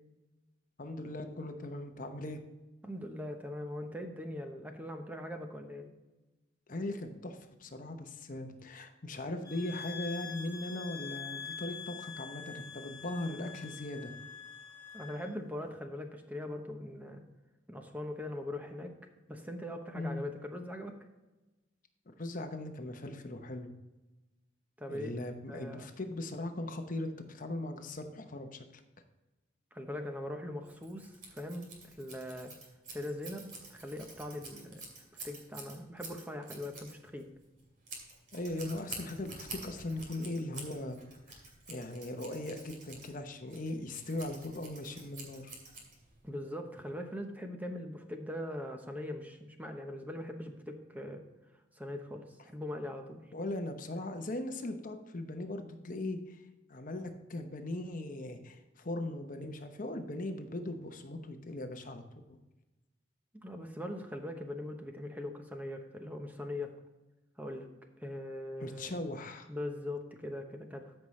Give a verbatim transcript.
الحمد لله كله تمام، انت عامل ايه؟ الحمد لله تمام. هو انت ايه الدنيا، الاكل اللي انا عملته لك عجبك ولا ايه؟ الاكل كانت تحفه بصراحه، بس مش عارف دي حاجه يعني مني انا ولا دي طريقه طبخك عامه. انت بتبهر الاكل زياده. انا بحب البهارات، خلي بالك بشتريها برضو من من اسوان وكده لما بروح هناك. بس انت ايه اكتر حاجه مم. عجبتك؟ الرز عجبك؟ الرز عجبني، كان مفلفل وحلو. طب ال- ايه آه، البفتيك بصراحه كان خطير، انت بتتعامل مع جزار محترم شكلك. خلي بالك انا بروح له مخصوص، فاهم؟ ال- السيده زينب اخليه يقطع لي البفتيك بتاعنا، بحبه رفيع، خلي بالك مش تخين. ايوه، هو احسن حاجه البفتيك اصلا يكون ايه اللي هو يعني رقيق جدا كده، عشان ايه يستوي على طول اول ما يشيل من النار. بالظبط، خلي بالك في ناس بتحب تعمل البفتيك ده صينيه، مش مش مقلي. انا بالنسبه لي ما بحبش البفتيك آه، صينيه خالص، بحبه مقلي على طول. ولا انا بصراحه زي الناس اللي بتقعد في البانيه برضو تلاقيه عمل لك بانيه فرن وبانيه مش عارف ايه، هو البانيه بالبيض والبقسماط ويتقلي يا باشا على طول. اه بس برضه خلي بالك البانيه برضه بيتعمل حلو كصينيه كده، اللي هو مش صينيه. هقول لك آه. متشوح. بالظبط كده كده كده.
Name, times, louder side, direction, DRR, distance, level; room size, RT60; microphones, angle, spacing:
voice 1, 0.8-2.4 6.7-14.1 19.9-20.2 22.2-23.7 24.9-28.6 38.3-41.0 41.3-41.4 41.7-45.5 53.3-56.4 56.7-62.0 68.6-69.5, left 1 dB, 45° left, 6 dB, 0.9 m, -39 dB
voice 2, 2.8-5.9 14.9-17.2 17.7-18.9 19.3-20.9 24.8-25.9 29.7-32.5 32.9-34.8 35.2-37.3 46.2-51.2 51.8-53.2 63.3-66.7 67.4-67.7 68.0-68.9 69.5-70.9, left 1 dB, 10° right, 4 dB, 0.9 m, -41 dB
sound 1, 9.4-15.3, left 6 dB, 20° left, 1.7 m, -45 dB
Scissors, 30.6-46.3, right 3 dB, 45° right, 2.5 m, -49 dB
13.5 x 5.6 x 3.2 m, 1.1 s
head